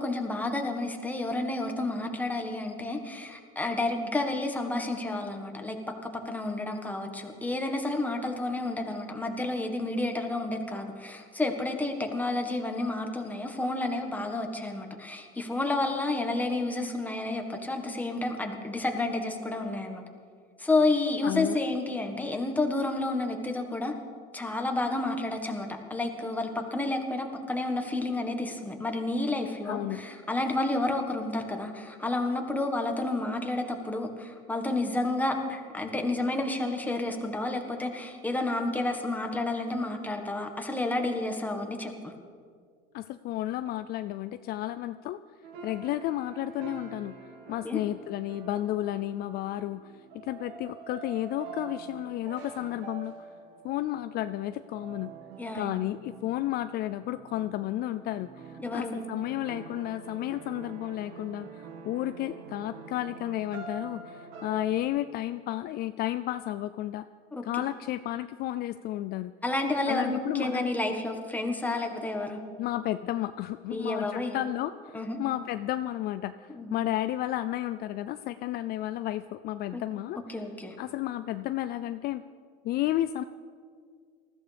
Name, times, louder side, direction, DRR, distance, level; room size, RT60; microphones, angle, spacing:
voice 1, 0.0-20.0 20.6-23.9 24.3-42.1 47.6-47.8 55.4-55.7 58.6-59.0 67.3-67.6 69.4-72.4 73.7-74.4 74.9-75.2 76.5-76.8 79.7-79.8 80.3-80.7, left 2 dB, 10° left, 3 dB, 1.5 m, -30 dB
voice 2, 21.2-21.6 29.7-30.0 42.9-45.2 45.6-47.2 47.5-49.9 50.2-53.3 53.6-55.1 55.5-67.1 67.4-69.3 69.9-70.7 72.6-80.2 80.8-82.2 82.6-83.2, left 14 dB, 50° left, 12 dB, 0.4 m, -32 dB
sound 1, 45.4-64.9, right 5 dB, 80° right, 1.8 m, -46 dB
19.5 x 14.5 x 3.4 m, 2.1 s
supercardioid pair, 115°, 21 cm